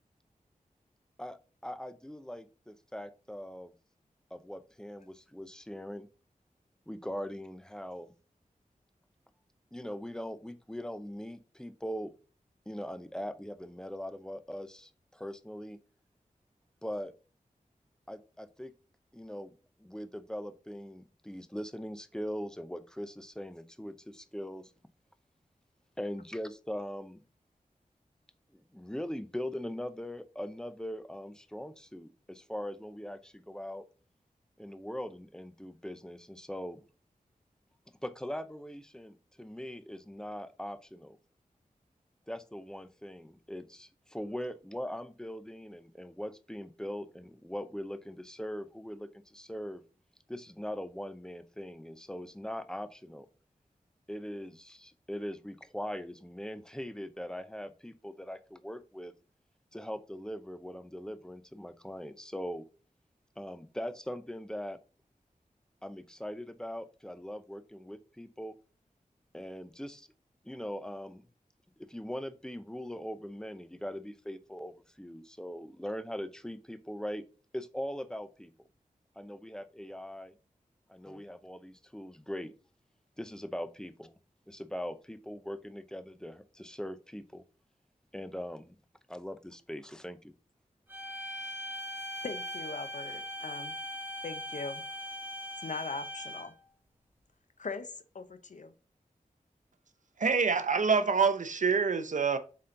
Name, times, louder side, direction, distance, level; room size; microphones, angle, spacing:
voice 1, 1.6-3.7 4.3-6.1 6.9-8.1 9.7-12.1 12.7-15.8 16.8-17.1 18.1-18.7 19.1-19.5 19.8-24.7 26.0-27.2 28.5-33.8 34.6-36.8 38.0-41.2 42.3-49.8 50.3-53.3 54.1-59.1 59.7-62.6 63.4-64.8 65.8-68.6 69.3-70.1 70.4-71.2 71.8-77.2 77.5-78.7 79.2-80.3 80.9-82.5 83.2-84.1 84.5-87.4 88.1-88.8 89.1-90.3, equal, 5° left, 0.7 m, -41 dB
sound 1, 90.9-96.6, equal, 15° right, 1.7 m, -40 dB
voice 2, 92.2-93.8 94.2-94.9 95.6-96.5 97.6-98.7, left 4 dB, 60° left, 0.8 m, -40 dB
voice 3, 100.2-102.4, right 5 dB, 60° right, 0.8 m, -26 dB
7.5 x 4.3 x 3.8 m
wide cardioid pair, 85°, 14 cm